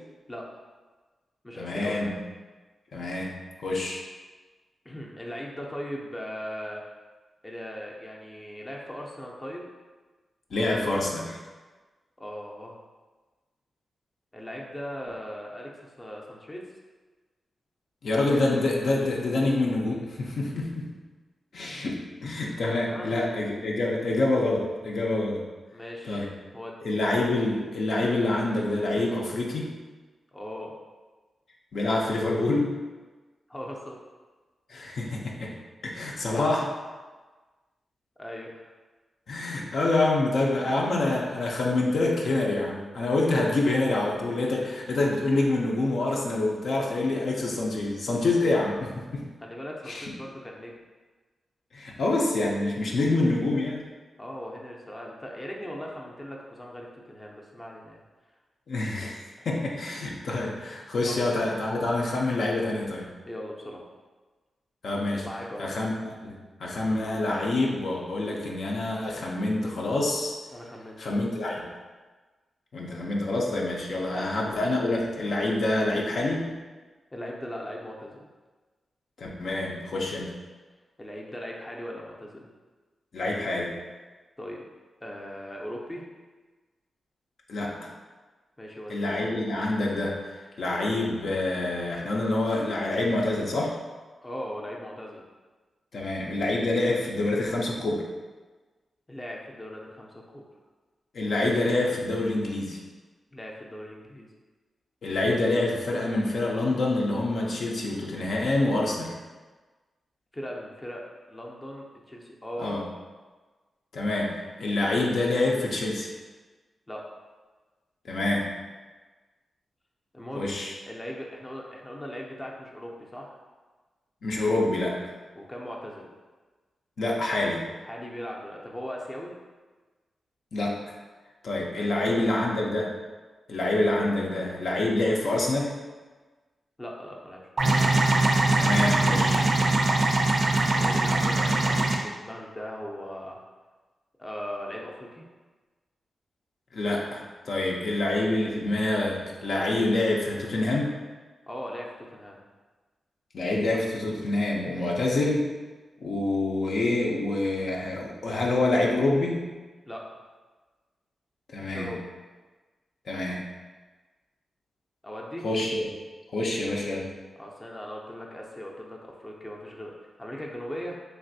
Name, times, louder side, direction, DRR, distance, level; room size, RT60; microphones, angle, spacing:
voice 1, 0.3-0.7 1.4-2.1 4.8-6.8 7.4-9.6 12.2-12.8 14.3-16.6 22.9-23.1 25.7-26.3 26.5-26.8 30.3-30.7 33.5-34.0 38.2-38.7 49.4-50.8 54.2-58.0 59.4-59.5 61.0-61.3 63.2-63.8 65.2-65.7 70.5-71.4 74.1-74.3 77.1-78.2 81.0-82.5 84.4-84.6 85.0-86.1 88.6-88.9 94.2-95.2 99.1-100.4 103.3-104.3 110.3-111.0 111.3-112.8 116.9-117.2 120.1-120.5 120.9-123.4 125.3-126.1 127.8-129.3 131.8-131.9 136.8-137.8 140.7-143.4 144.2-145.2 151.5-152.4 159.8-160.2 161.7-162.0 165.0-165.5 167.4-171.0, equal, 20° left, -2 dB, 0.5 m, -39 dB
voice 2, 1.6-2.2 2.9-3.3 3.6-4.0 10.5-11.4 18.0-20.9 21.5-25.4 26.0-26.3 26.8-29.7 31.7-32.7 34.7-35.5 35.8-36.7 39.3-49.3 49.9-50.0 51.7-53.8 58.7-63.1 64.8-65.3 65.6-70.3 71.0-71.7 72.7-76.5 79.2-80.3 83.1-83.8 87.5-87.9 88.9-90.2 90.6-93.7 95.9-98.1 101.1-102.8 105.0-109.1 112.6-112.9 113.9-116.1 118.0-118.5 120.4-120.7 124.2-125.0 127.0-127.6 130.5-130.8 131.4-132.9 133.5-135.7 138.6-139.4 146.7-150.9 153.3-155.5 156.0-159.5 161.5-161.9 163.1-163.5 165.4-165.9 166.3-167.1, left 2 dB, 70° left, -2 dB, 0.5 m, -26 dB
sound 1, 137.6-142.0, right 2 dB, 60° right, 0.4 m, -22 dB
3.2 x 2.6 x 2.6 m, 1.3 s
cardioid pair, 65°, 0 cm